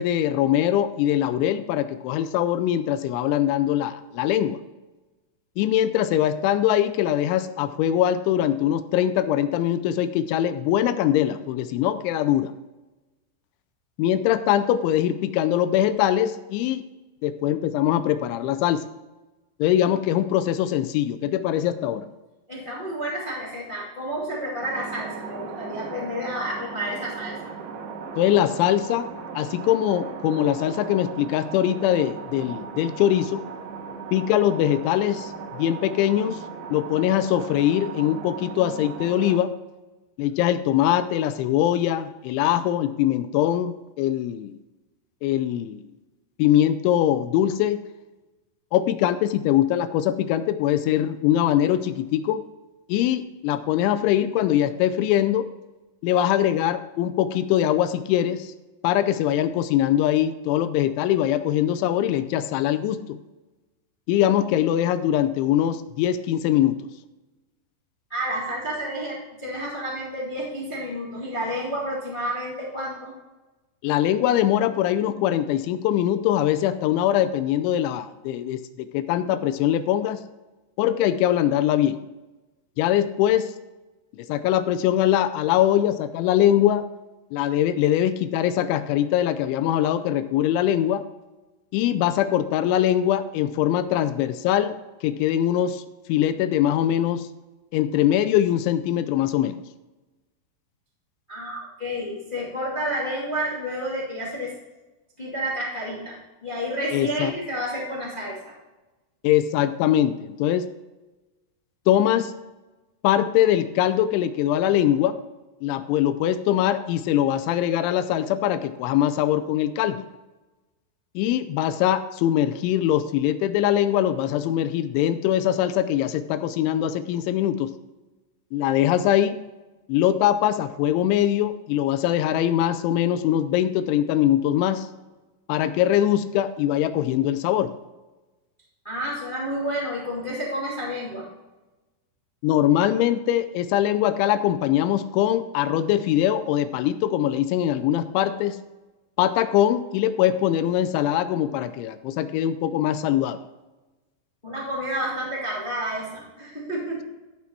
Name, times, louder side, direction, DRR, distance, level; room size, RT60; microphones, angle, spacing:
voice 1, 0.0-4.6 5.6-12.5 14.0-16.8 17.2-18.8 19.6-22.1 28.2-29.1 29.4-33.4 34.1-36.4 36.7-39.5 40.2-44.6 45.2-45.8 46.4-47.8 48.7-52.4 52.9-55.5 56.0-58.5 58.8-63.2 64.1-66.8 73.8-80.2 80.8-82.0 82.8-83.5 84.2-86.8 87.3-91.0 91.7-94.7 95.0-95.8 96.1-97.3 97.7-99.6 106.9-107.3 109.2-110.7 111.9-112.3 113.0-115.2 115.6-120.1 121.2-127.7 128.5-129.4 129.9-134.9 135.5-137.7 142.4-148.6 149.2-153.4, left 11 dB, 85° left, 11 dB, 2.8 m, -22 dB
voice 2, 22.5-27.3 68.1-73.1 101.3-104.5 105.2-106.2 106.4-108.4 138.8-141.2 154.4-157.0, equal, 50° left, -5 dB, 0.5 m, -30 dB
sound 1, 24.6-39.4, right 5 dB, 75° right, 3.3 m, -37 dB
12.5 x 6.0 x 4.5 m, 1.1 s
omnidirectional pair, 5.7 m